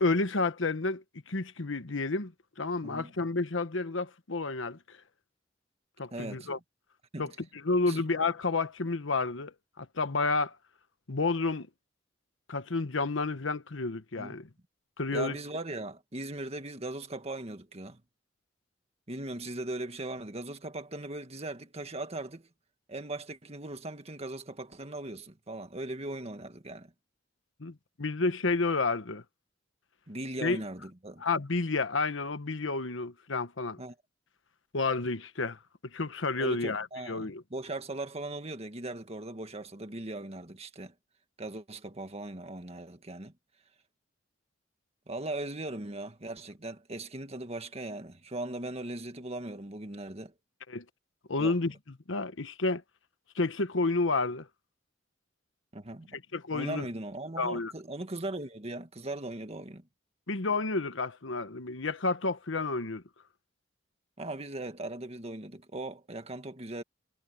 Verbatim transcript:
öğle saatlerinden iki üç gibi diyelim. Tamam mı? Hı. Akşam beş altıya kadar futbol oynardık. Çok da Evet. güzel çok da güzel olurdu. Bir arka bahçemiz vardı. Hatta bayağı Bodrum katının camlarını falan kırıyorduk Hı. yani. Ya Kırıyorduk. biz var ya İzmir'de biz gazoz kapağı oynuyorduk ya. Bilmiyorum sizde de öyle bir şey var mıydı? Gazoz kapaklarını böyle dizerdik, taşı atardık. En baştakini vurursan bütün gazoz kapaklarını alıyorsun falan. Öyle bir oyun oynardık yani. Hı? Bizde şey de vardı. Bilye Ne? oynardık. Ha, bilye. Aynen, o bilye oyunu falan falan Ha, vardı işte. O çok sarıyordu böyle yani, top, bilye ha, oyunu. boş arsalar falan oluyordu ya. Giderdik orada boş arsada bilye oynardık işte. Gazoz kapağı falan oynardık yani. Vallahi özlüyorum ya. Gerçekten eskinin tadı başka yani. Şu anda ben o lezzeti bulamıyorum bugünlerde. Evet. Ya. Onun dışında işte seksek oyunu vardı. Aha. Seksek Oynar oyununu mıydın onu? Ama onu, onu kızlar oynuyordu ya. Kızlar da oynuyordu o oyunu. biz de oynuyorduk aslında. Bir yakar top falan oynuyorduk. Ha biz de evet arada biz de oynuyorduk. O yakan top güzel.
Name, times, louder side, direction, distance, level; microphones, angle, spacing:
voice 1, 0.0-2.3 2.6-5.0 6.0-6.6 7.2-10.6 11.1-11.7 12.5-14.5 15.0-15.4 27.6-29.2 30.4-30.6 31.2-33.8 34.7-35.6 35.9-37.4 50.7-50.8 51.3-51.7 52.1-52.8 53.3-54.5 56.1-56.9 57.4-57.7 60.3-63.0, left 3 dB, 85° left, 1.2 m, -30 dB
voice 2, 6.1-6.5 7.1-7.4 7.9-8.0 14.2-14.4 15.1-18.0 19.1-22.5 22.9-26.9 30.1-31.2 33.8-33.9 36.4-40.9 41.4-43.3 45.1-50.3 51.4-51.5 55.7-56.1 56.5-59.9 64.2-66.8, right 2 dB, 35° right, 1.8 m, -39 dB
head